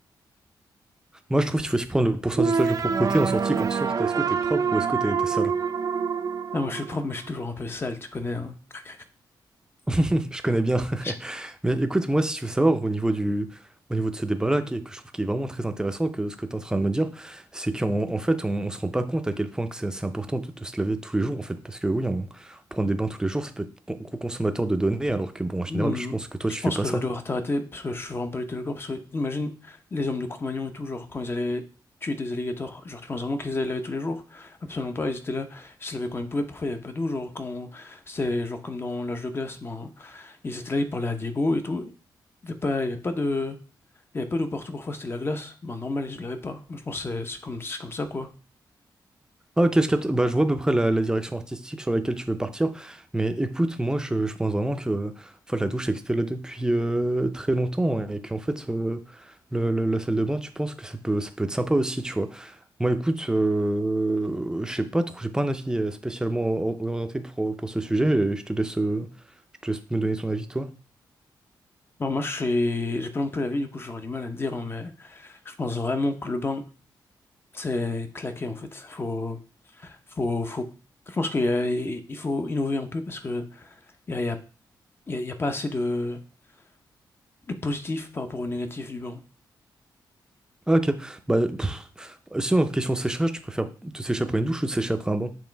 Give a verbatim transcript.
Moi, je trouve qu'il faut aussi prendre le pourcentage de propreté en sortie quand tu sors. Est-ce que t'es propre ou est-ce que t'es t'es sale? Ah, moi je suis propre, mais je suis toujours un peu sale, tu connais, hein. Je connais bien. Mais écoute, moi, si tu veux savoir, au niveau du, au niveau de ce débat-là, qui est- que je trouve qui est vraiment très intéressant, que ce que tu es en train de me dire, c'est qu'en en fait, on, on se rend pas compte à quel point que c'est c'est important de, de se laver tous les jours, en fait. Parce que oui, on prend des bains tous les jours, ça peut être un gros consommateur de données, alors que bon, en général, je Hmm, pense que toi, je tu fais pense pas que je vais ça. devoir t'arrêter parce que je suis vraiment pas du tout d'accord. Parce que imagine les hommes de Cro-Magnon et tout, genre quand ils allaient tuer des alligators, genre tu penses vraiment qu'ils allaient laver tous les jours? Absolument pas, ils étaient là, ils se lavaient quand ils pouvaient. Parfois il y avait pas d'eau, genre quand c'était genre comme dans l'âge de glace, ben, ils étaient là, ils parlaient à Diego et tout. Il y avait pas, il y avait pas de, il y avait pas d'eau partout, parfois c'était la glace. Ben normal, ils se lavaient pas. Moi, je pense que c'est c'est comme, c'est comme ça quoi. Ah, ok, je capte. Bah, je vois à peu près la, la direction artistique sur laquelle tu veux partir. Mais écoute, moi, je, je pense vraiment que enfin, la douche existait là depuis euh, très longtemps et qu'en fait, euh, le- le- la salle de bain, tu penses que ça peut, ça peut être sympa aussi, tu vois. Moi, écoute, euh, je sais pas trop, j'ai pas un avis euh, spécialement or- orienté pour, pour ce sujet et je te laisse, euh, je te laisse me donner ton avis, toi. Bon, moi, je suis, j'ai pas non plus la vie, du coup, j'aurais du mal à te dire, hein, mais je pense vraiment que le bain, c'est claqué, en fait. Faut, faut, faut, je pense qu'il y a- il faut innover un peu parce que il y a, il y a, il y a- il y a pas assez de, de positif par rapport au négatif du bain. Ah, ok. Bah, pff, si en question séchage, tu préfères te sécher après une douche ou te sécher après un bain?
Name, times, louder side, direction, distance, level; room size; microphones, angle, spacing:
voice 1, 1.3-5.5 9.9-13.6 13.9-27.0 49.6-69.1 69.6-70.7 90.7-95.3, right 1 dB, 10° right, 0.6 m, -26 dB
sound 1, 2.4-7.4, right 6 dB, 50° right, 0.5 m, -26 dB
voice 2, 6.5-9.0 11.0-11.1 25.7-26.2 26.6-31.6 32.0-41.9 42.4-43.6 44.1-48.3 72.0-76.6 77.5-79.4 79.8-80.6 81.1-83.8 84.1-84.4 85.1-86.2 87.5-89.2, left 2 dB, 30° left, 0.8 m, -30 dB
7.3 x 3.1 x 4.5 m
wide cardioid pair, 115°, 8 cm